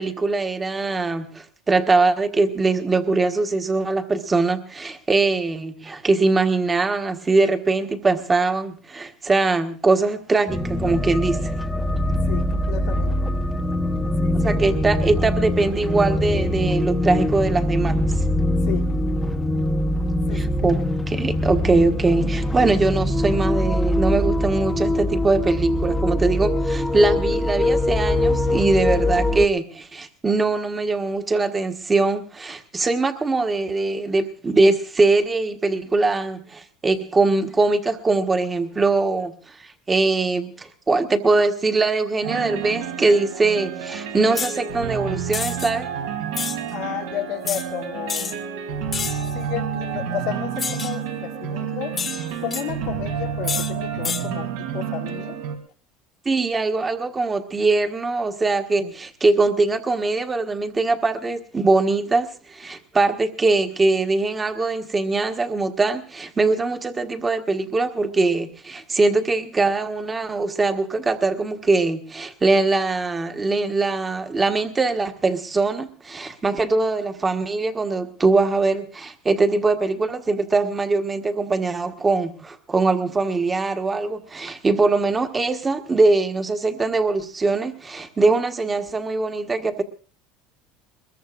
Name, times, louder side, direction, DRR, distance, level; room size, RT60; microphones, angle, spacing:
voice 1, 0.0-11.6 14.4-18.0 20.3-45.9 56.2-89.8, right 3 dB, 15° right, 7 dB, 1.4 m, -22 dB
sound 1, 10.5-29.5, left 1 dB, 10° left, 1.1 m, -23 dB
voice 2, 12.3-13.2 14.2-14.6 18.6-18.9 20.3-20.5 46.7-48.3 49.3-52.0 52.4-55.4 58.8-58.9, left 11 dB, 75° left, -1 dB, 2.2 m, -32 dB
trespass theme, 42.2-55.6, right 8 dB, 85° right, 3.2 m, -30 dB
sound 2, 44.4-44.6 45.3-45.7 46.3-46.6 47.5-47.7 48.1-48.3 48.9-49.3 50.6-51.0 52.0-52.6 53.4-53.7 54.0-54.2, left 6 dB, 30° left, 1.4 m, -28 dB
21.5 x 21.5 x 2.6 m, 0.39 s
supercardioid pair, 130°, 0 cm